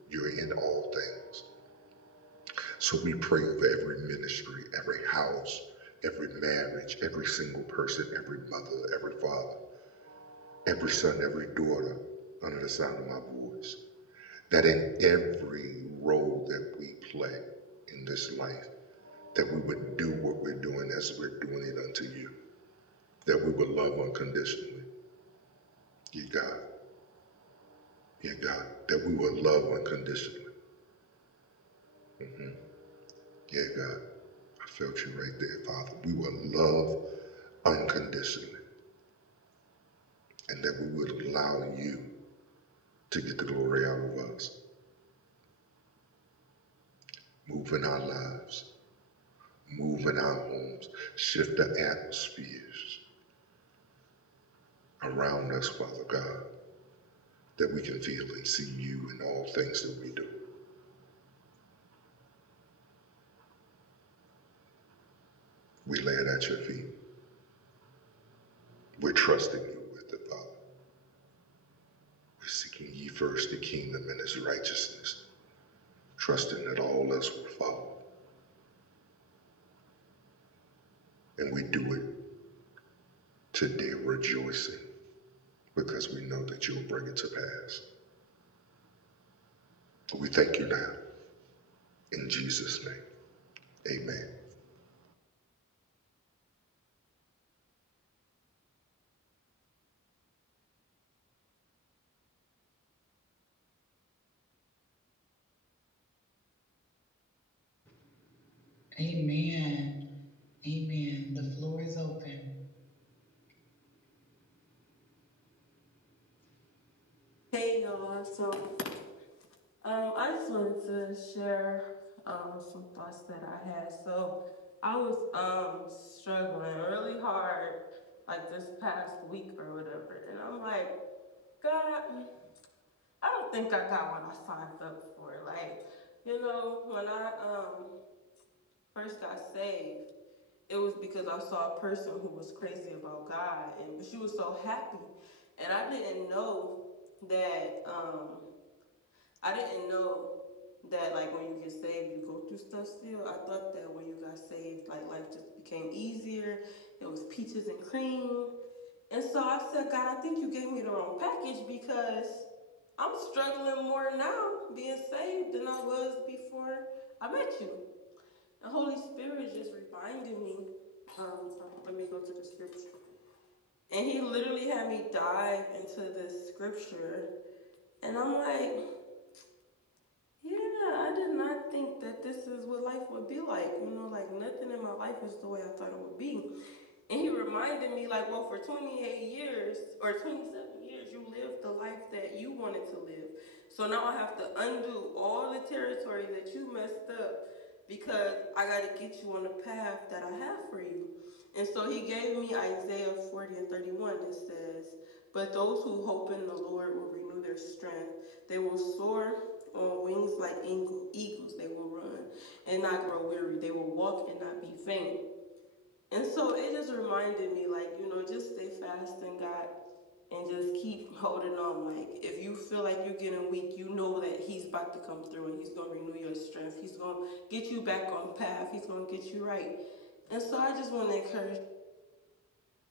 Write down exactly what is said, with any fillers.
You're in all things. So we pray over every ministry, every house, every marriage, every single person, every mother, every father, every son, every daughter under the sound of my voice, that in every role that we play in this life, that we would do what we're doing as we're doing it unto you, that we would love unconditionally. Yeah, God. Yeah, God, that we would love unconditionally. Mm-hmm. Yeah, God, I felt you right there, Father. We would love unconditionally. And that we would allow you to get the glory out of us. Move in our lives. Move in our homes. Shift the atmospheres around us, Father God, that we can feel and see you in all things that we do. We lay it at your feet. We're trusting you with it, Father. We're seeking ye first the kingdom and his righteousness, trusting that all else will follow. And we do it today rejoicing, because we know that you'll bring it to pass. We thank you now. In Jesus' name, amen. Amen. Amen. The floor is open. Hey y'all, so um, I just wanted to share um, some thoughts that I had. So I was um, struggling really hard like this past week or whatever, and I'm like, God, I don't think I got what I signed up for. Like, you know, when I um, first got saved, it was because I saw a person who was crazy about God, and but she was so happy, and I didn't know that um I didn't know that like when you get saved you go through stuff still. I thought that when you got saved, like life just became easier. It was peaches and cream. And so I said, God, I think you gave me the wrong package, because I'm struggling more now being saved than I was before I met you. The Holy Spirit just reminded me, um let me go to the scripture. And he literally had me dive into this scripture. And I'm like, yeah, I did not think that this is what life would be like. You know, like nothing in my life is the way I thought it would be. And he reminded me like, well, for twenty-eight years or twenty-seven years, you lived the life that you wanted to live. So now I have to undo all the territory that you messed up, because I got to get you on the path that I have for you. And so he gave me Isaiah forty and thirty-one that says, but those who hope in the Lord will renew their strength. They will soar on wings like eagles. They will run and not grow weary. They will walk and not be faint. And so it just reminded me, like, you know, just stay fast in God and just keep holding on. Like, if you feel like you're getting weak, you know that he's about to come through and he's going to renew your strength. He's going to get you back on path. He's going to get you right. And so I just want to encourage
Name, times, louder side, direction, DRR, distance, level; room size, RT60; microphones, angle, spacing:
voice 1, 0.1-9.5 9.9-12.0 12.4-13.8 14.1-17.4 17.9-18.7 18.9-22.3 23.3-24.8 26.1-26.6 27.5-27.8 28.2-30.5 32.2-34.0 34.5-38.6 40.5-42.1 43.1-44.5 47.5-48.6 49.4-53.0 55.0-56.4 57.6-60.3 65.8-66.8 68.7-70.5 72.4-75.1 76.2-77.9 81.4-82.0 83.5-84.9 85.8-87.8 90.1-91.0 92.1-93.0 93.8-94.3, right 4 dB, 90° right, 8 dB, 1.2 m, -32 dB
voice 2, 108.9-109.9 110.6-112.4, equal, 10° left, -4 dB, 4.7 m, -34 dB
voice 3, 117.5-119.0 119.8-121.9 122.3-124.3 124.8-127.8 128.3-130.9 131.6-132.3 133.2-137.9 139.0-140.0 140.7-146.7 147.2-148.4 149.4-150.3 150.8-158.5 159.1-162.4 163.0-166.9 167.2-167.8 168.6-170.6 171.1-172.8 173.9-177.3 178.0-178.9 179.3-179.4 180.4-197.4 197.9-209.4 209.7-215.2 216.1-219.7 220.3-231.6, left 1 dB, 75° left, 2 dB, 2.2 m, -35 dB
14.0 x 12.5 x 3.9 m, 1.2 s
head